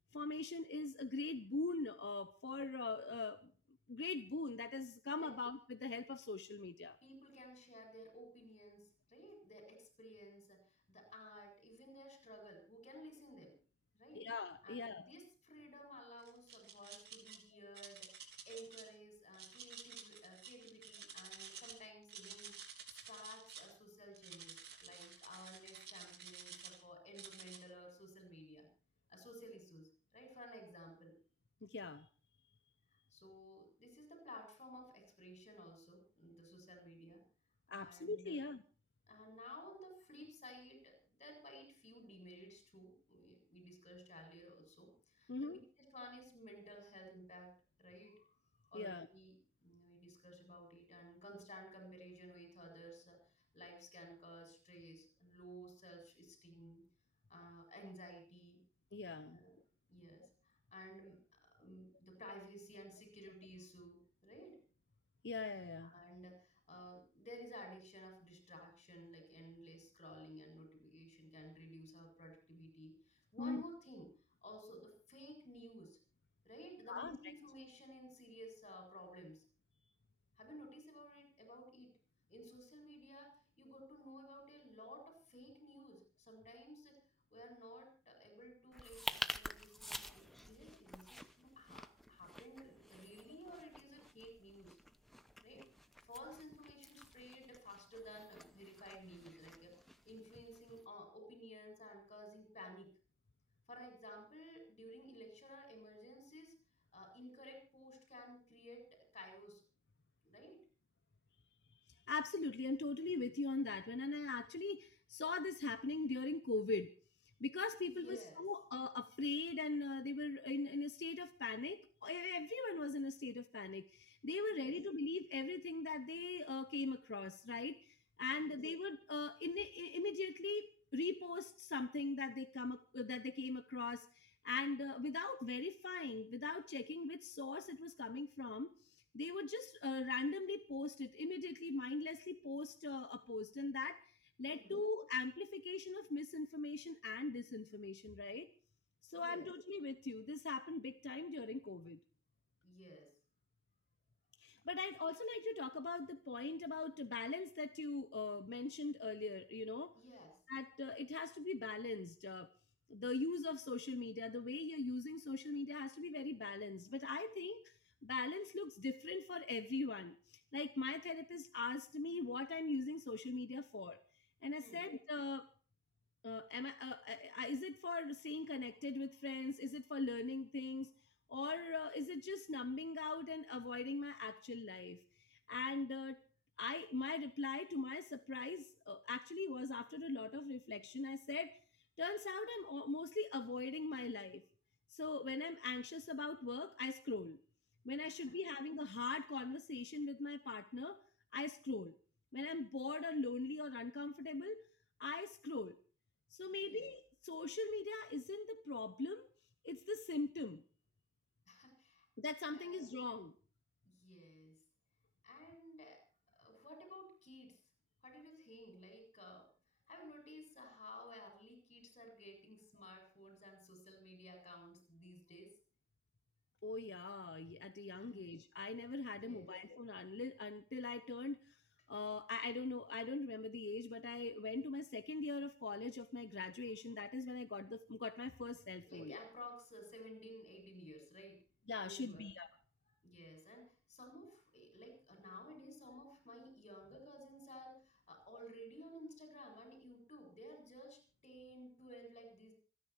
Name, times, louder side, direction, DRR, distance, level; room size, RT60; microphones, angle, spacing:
voice 1, 0.1-3.5 3.9-7.0 14.1-15.1 31.6-32.1 37.7-38.6 45.3-45.6 48.7-49.1 58.9-59.4 65.2-65.9 73.4-73.6 76.9-77.3 93.3-93.4 112.1-116.9 117.4-148.5 149.0-152.0 154.4-159.9 160.5-162.5 162.9-174.0 174.4-175.5 176.2-180.9 181.3-186.2 186.6-191.6 192.0-194.4 194.9-197.4 197.8-201.0 201.3-202.0 202.3-204.6 205.0-205.8 206.3-209.3 209.6-210.6 212.2-213.3 226.6-231.6 231.9-239.2 241.7-242.5, left 3 dB, 75° left, 10 dB, 0.8 m, -42 dB
voice 2, 7.0-13.5 13.9-14.3 14.6-18.1 18.5-22.5 22.9-28.7 29.1-31.1 33.1-37.2 37.7-38.4 39.1-45.6 45.9-47.5 47.8-48.3 48.7-49.3 49.6-56.8 57.3-58.6 59.3-59.5 59.9-64.6 65.8-74.1 74.4-76.0 76.4-79.4 79.8-79.9 80.4-81.9 82.3-83.3 83.6-87.0 87.3-94.8 95.4-95.6 96.0-99.7 100.0-102.9 103.7-106.5 106.9-109.6 110.2-110.6 117.8-118.4 124.5-124.7 128.3-128.5 144.5-144.8 149.1-149.5 152.6-153.1 159.9-160.3 174.6-174.8 198.0-198.4 206.4-206.9 211.5-212.1 212.5-212.8 213.8-214.6 215.2-216.0 216.3-217.6 218.0-219.5 219.9-225.5 228.0-228.3 229.1-229.5 238.8-241.4 241.8-242.3 243.0-252.5, equal, 40° left, 5 dB, 7.8 m, -56 dB
sound 1, 16.2-17.4 17.7-18.8 19.3-21.8 22.0-23.7 24.1-26.8 27.1-27.6, right 7 dB, 65° right, 3.3 m, -53 dB
sound 2, 88.7-100.8, equal, ahead, 0.8 m, -50 dB
26.5 x 10.5 x 4.6 m, 0.39 s
head